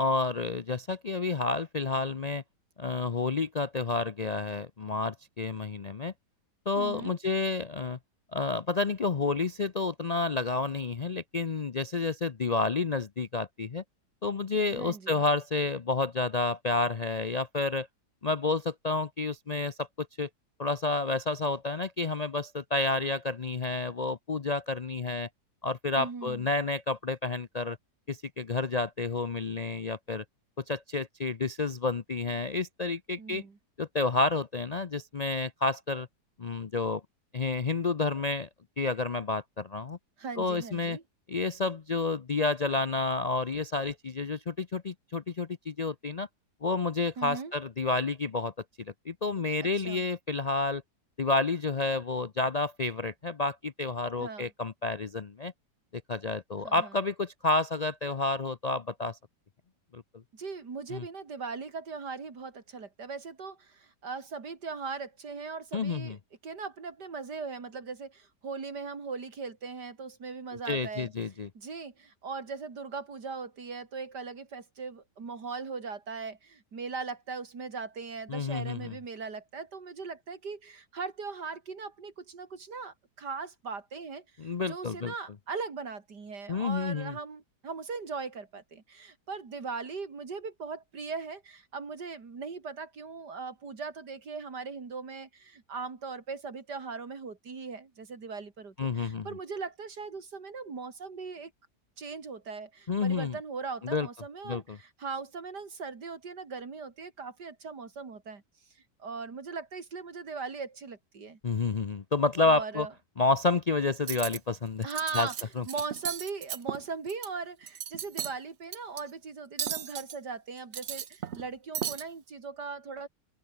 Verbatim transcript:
और जैसा कि अभी हाल-फिलहाल में अ, होली का त्योहार गया है मार्च के महीने में, हुँ, तो हुँ। मुझे अ अ, पता नहीं क्यों होली से तो उतना लगाव नहीं है, लेकिन जैसे-जैसे दिवाली नज़दीक आती है, तो मुझे हाँ उस जी। त्योहार से बहुत ज़्यादा प्यार है या फिर मैं बोल सकता हूँ कि उसमें सब कुछ थोड़ा-सा वैसा-सा होता है ना कि हमें बस तैयारियाँ करनी है, वो पूजा करनी है और फिर हुँ, आप हुँ। नए-नए कपड़े पहनकर किसी के घर जाते हो मिलने या फिर कुछ अच्छी-अच्छी डिशेज़ बनती हैं। इस तरीके के हुँ। जो त्योहार होते हैं ना जिसमें ख़ासकर उम, जो हि हिंदू धर्म में की अगर मैं बात कर रहा हूँ, हाँ तो जी, हाँ इसमें जी। ये सब जो दिया जलाना और ये सारी चीज़ें जो छोटी-छोटी छोटी-छोटी चीज़ें होती हैं ना, वो मुझे हुँ, हुँ। ख़ासकर दिवाली की बहुत अच्छी लगती है। तो मेरे अच्छा। लिए फ़िलहाल दिवाली जो है वो ज़्यादा फ़ेवरेट है बाकी त्योहारों के हाँ। कंपैरिज़न में देखा जाए तो। हाँ, आपका हाँ। भी कुछ ख़ास अगर त्योहार हो तो आप बता सकती हैं। बिल्कुल। जी, मुझे हुँ। भी ना दिवाली का त्योहार ही बहुत अच्छा लगता है। वैसे तो अ, सभी त्योहार अच्छे हैं और हुँ, हुँ, सभी हुँ। के ना अपने-अपने मज़े हैं। मतलब जैसे होली में हम होली खेलते हैं तो उसमें भी मज़ा जी, आता जी, है। जी, जी। जी, और जैसे दुर्गा पूजा होती है तो एक अलग ही फेस्टिव माहौल हो जाता है। मेला लगता है उसमें जाते हैं, हुँ, हुँ, दशहरे हुँ, में भी हुँ। मेला लगता है। तो मुझे लगता है कि हर त्योहार की ना अपनी कुछ न कुछ ना ख़ास बातें हैं जो बिल्कुल, उसे ना बिल्कुल। अलग बनाती हैं हुँ, हुँ, और हुँ। हम हम उसे एन्जॉय कर पाते हैं। पर दिवाली मुझे भी बहुत प्रिय है। अब मुझे नहीं पता क्यों अ, पूजा तो देखिए हमारे हिंदुओं में आम तौर पे सभी त्योहारों में होती ही है, जैसे दिवाली पर होती है। हुँ, हुँ, हुँ, पर हुँ। मुझे लगता है शायद उस समय ना मौसम भी एक चेंज होता है, हुँ, हुँ। परिवर्तन हो रहा होता है बिल्कुल, मौसम में और बिल्कुल। हाँ, उस समय ना सर्दी होती है, ना गर्मी होती है, काफ़ी अच्छा मौसम होता है। और मुझे लगता है इसलिए मुझे दिवाली अच्छी लगती है। हुँ, हुँ, हुँ, हुँ। तो मतलब और आपको मौसम की वज़ह से दिवाली पसंद है, हाँ, बात करूँ मैं। मौसम भी मौसम भी और जैसे दिवाली पे ना और भी चीज़ें होती हैं, जैसे हम घर सजाते हैं, अब जैसे लड़कियों को ना इन चीज़ों का थोड़ा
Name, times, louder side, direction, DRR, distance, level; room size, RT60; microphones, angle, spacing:
voice 1, 0.0-2.4 2.8-6.1 6.7-8.0 8.3-13.8 14.2-17.9 18.2-20.3 20.6-25.3 25.6-27.8 28.1-30.2 30.7-33.4 33.8-36.1 36.4-37.0 37.3-38.5 38.8-40.0 40.4-41.0 41.3-46.3 46.6-48.5 48.8-50.8 51.2-55.5 56.1-59.2 59.9-60.0 60.9-61.0 65.7-66.2 70.7-71.5 78.3-79.0 84.4-85.1 86.5-87.2 98.8-99.3 102.9-103.4 103.8-104.1 104.4-104.8 111.4-112.9 113.2-114.9 115.1-115.3 115.6-115.7, left 3 dB, 60° left, 0.4 m, -30 dB
voice 2, 6.8-7.2 14.7-15.2 26.0-26.5 33.2-33.6 40.2-41.0 47.2-47.5 49.9-50.0 54.2-54.5 56.6-56.9 60.3-66.2 66.4-71.1 71.6-84.2 84.6-101.5 102.0-108.4 109.0-111.4 112.4-112.9 114.8-115.3 115.7-123.1, right 4 dB, 85° right, 3.5 m, -39 dB
Cutlery silverware, 114.0-114.4 114.8-115.4 115.7-117.3 117.6-118.3 118.7-119.0 119.6-120.1 120.6-121.5 121.7-122.0, right 9 dB, 50° right, 1.0 m, -35 dB
open air
omnidirectional pair, 1.8 m